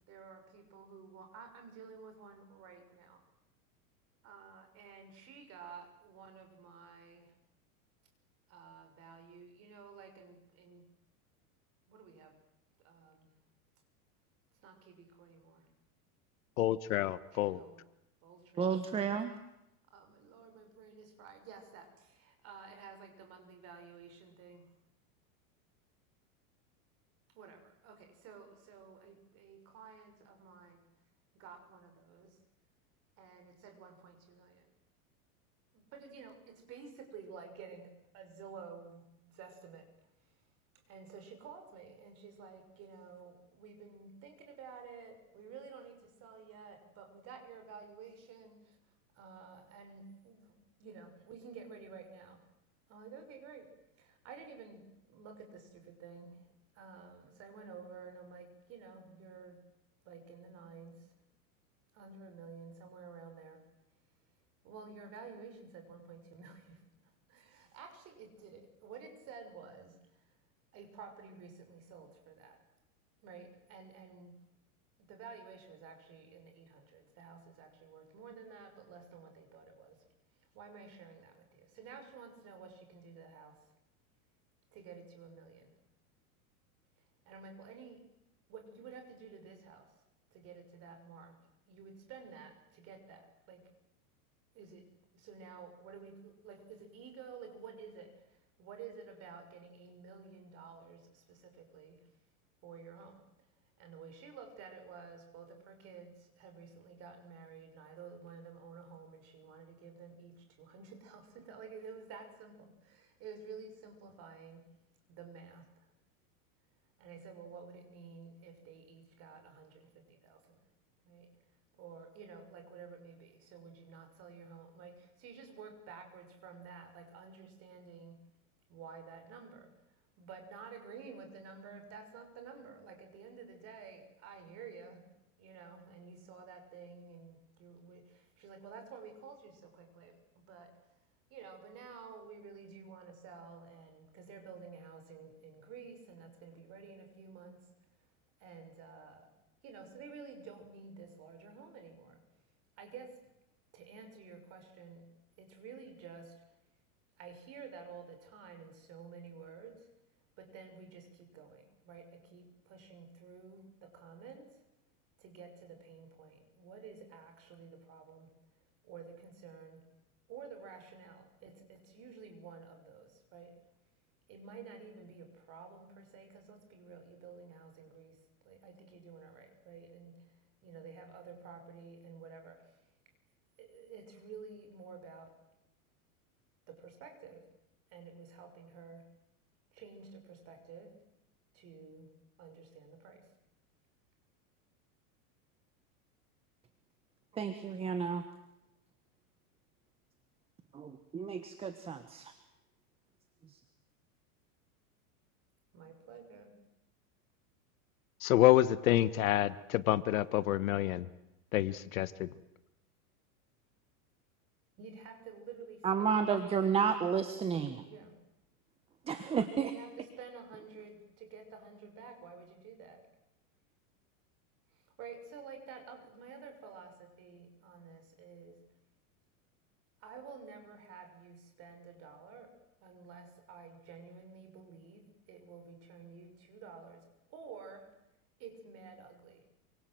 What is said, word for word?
There are people who want, I, I'm dealing with one right now. Uh, and she got one of my uh, value, you know, like in, in what do we have? Um, it's not K B Co anymore. Gold Trail, Gold. Gold Trail. Gold Trail. Um, Lord, my brain is fried. Yes, that. Uh, it has like the monthly valuation thing. Whatever. Okay, so so a, a client of mine got one of those, and it said one point two million. But it, you know, it's basically like getting a Zillow estimate. And so she calls me, and she's like, you know, we've been thinking about it. We really don't need to sell yet, but we got your evaluation, uh, and you know, we can get ready right now. I'm like, okay, great. I didn't even look at this stupid thing. Um, so I went over and I'm like, you know, you're like in the nines, under a million, somewhere around there. Well, your evaluation said one point two million. Actually, it did. What it said was a property recently sold for that, right? And and the valuation was actually in the eight hundreds. The house is actually worth more than that, but less than what they thought it was. Why am I sharing that with you? So now she wants to know what she can do to the house to get it to a million. And I'm like, well, any, what you would have to do to this house to get it to that mark, you would spend that to get that. Like, is it, so now, what do we, like, is it ego? Like, what is it? What is it about getting a million dollars specifically for your home? And the way she looked at it was, both of her kids have recently gotten married, neither one of them own a home, and she wanted to give them each two hundred thousand dollars. Like, it was that simple. It was really simplifying the math. And I said, well, what would it mean if they each got one hundred fifty thousand dollars, right? Or, you know, like whatever it may be. So would you not sell your home? Like, so you just work backwards from that, like understanding why that number, but not agreeing with the number if that's not the number. Like, at the end of the day, I hear you, you know, and you saw that thing, and you, we, she's like, well, that's why we called you so quickly. But, you know, but now we really do want to sell, and because they're building a house in, in Greece, and that's going to be ready in a few months. And, uh, you know, so they really don't need this larger home anymore. I guess to answer your question, it's really just, I hear that all the time in so many words, but then we just keep going, right? I keep pushing through the comments to get to the pain point. What is actually the problem, or the concern, or the rationale? It's, it's usually one of those, right? It might not even be a problem per se, because let's be real, you're building a house in Greece, like, I think you're doing it right, right? And you know, they have other property and whatever. It's really more about the perspective, and it was helping her change the perspective to understand the price. Thank you, Hannah. Oh, makes good sense. My pleasure. So what was the thing to add to bump it up over a million that you suggested? You'd have to literally... Armando, you're not listening. Yeah. You have to spend a hundred to get the hundred back. Why would you do that? Right, so like that, uh, my other philosophy on this is, I will never have you spend a dollar unless I genuinely believe it will return you two dollars, or it's mad ugly.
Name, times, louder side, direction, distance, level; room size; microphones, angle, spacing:
voice 1, 0.0-3.2 4.2-7.3 8.5-10.8 11.9-12.4 12.8-13.3 14.5-15.7 17.3-17.8 18.2-19.0 19.9-24.7 27.3-30.9 31.3-32.4 33.2-34.7 35.7-39.9 40.9-48.8 49.1-52.4 52.9-53.7 54.0-56.4 56.7-59.6 60.0-61.1 61.9-63.6 64.6-70.0 70.7-72.6 73.2-74.4 75.0-80.0 80.5-83.6 84.7-85.7 87.2-88.1 88.5-89.9 90.3-91.3 91.7-93.6 94.5-94.8 95.1-102.1 102.6-103.2 103.8-114.7 115.1-115.7 117.0-120.6 121.0-121.3 121.7-128.2 128.7-129.7 130.2-135.1 135.4-140.7 141.3-147.7 148.4-149.3 149.6-152.2 152.8-153.2 153.7-155.1 155.4-156.6 157.2-159.9 160.4-164.5 165.2-168.3 168.8-169.8 170.3-173.5 174.3-178.2 178.4-182.8 183.6-185.3 186.7-187.5 187.9-189.1 189.7-191.0 191.5-192.1 192.4-193.3 205.7-206.6 214.8-216.3 217.8-218.2 219.5-223.1 224.7-228.6 230.0-232.5 232.8-237.9 238.4-239.4, right 5 dB, 35° right, 6.4 m, -52 dB
voice 2, 16.6-17.6 208.2-211.1 211.5-212.3, left 14 dB, 65° left, 1.4 m, -28 dB
voice 3, 18.6-19.3 197.3-198.2 200.7-202.3 203.4-203.6 215.8-217.8 219.0-219.7, right 6 dB, 15° right, 1.2 m, -32 dB
28.0 x 26.0 x 7.9 m
supercardioid pair, 160°, 44 cm